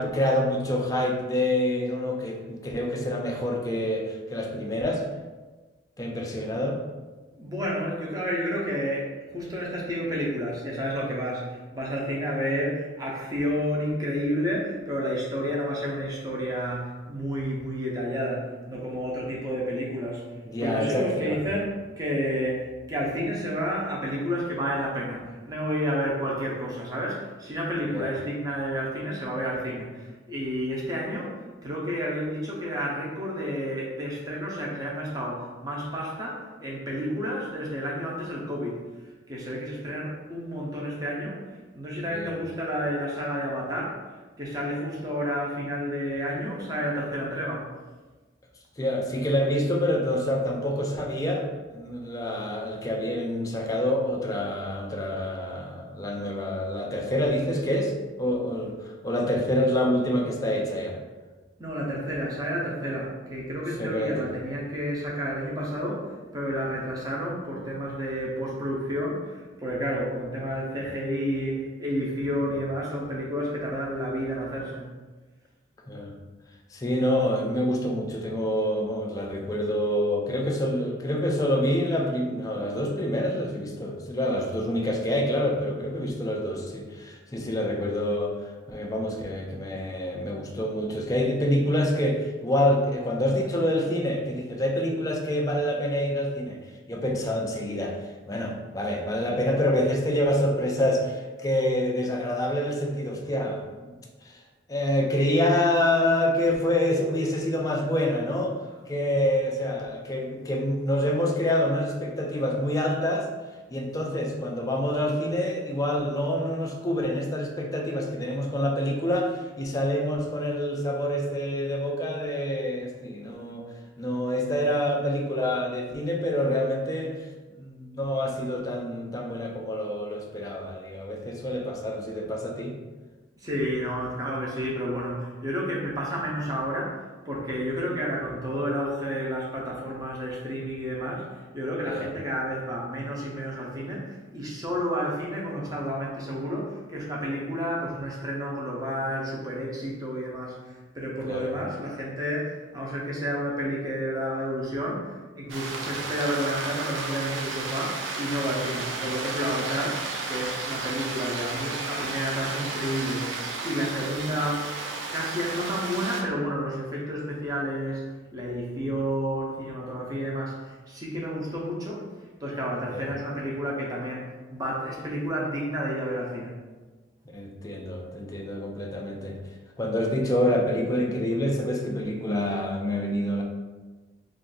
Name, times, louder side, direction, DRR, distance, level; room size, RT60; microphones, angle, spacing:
voice 1, 0.0-5.0 6.0-6.8 20.5-21.5 27.9-28.1 42.1-42.4 48.8-61.0 63.8-64.3 75.9-76.2 76.7-98.0 98.3-103.9 104.2-104.4 104.7-108.5 108.9-113.3 113.7-123.7 124.0-127.3 127.5-132.7 141.9-142.1 151.2-151.5 172.9-173.1 177.3-179.4 179.8-183.4, left 1 dB, 20° left, 1 dB, 0.4 m, -27 dB
voice 2, 7.4-9.0 9.3-20.2 20.6-31.3 31.6-38.8 39.3-41.4 41.7-44.0 44.4-47.6 61.6-66.1 66.3-74.8 133.4-163.3 163.6-164.7 165.1-168.0 168.3-172.0 172.4-176.5, equal, 20° right, -4 dB, 0.6 m, -30 dB
sound 1, 155.5-166.2, right 3 dB, 85° right, 0.5 m, -33 dB
2.5 x 2.5 x 3.9 m, 1.3 s
head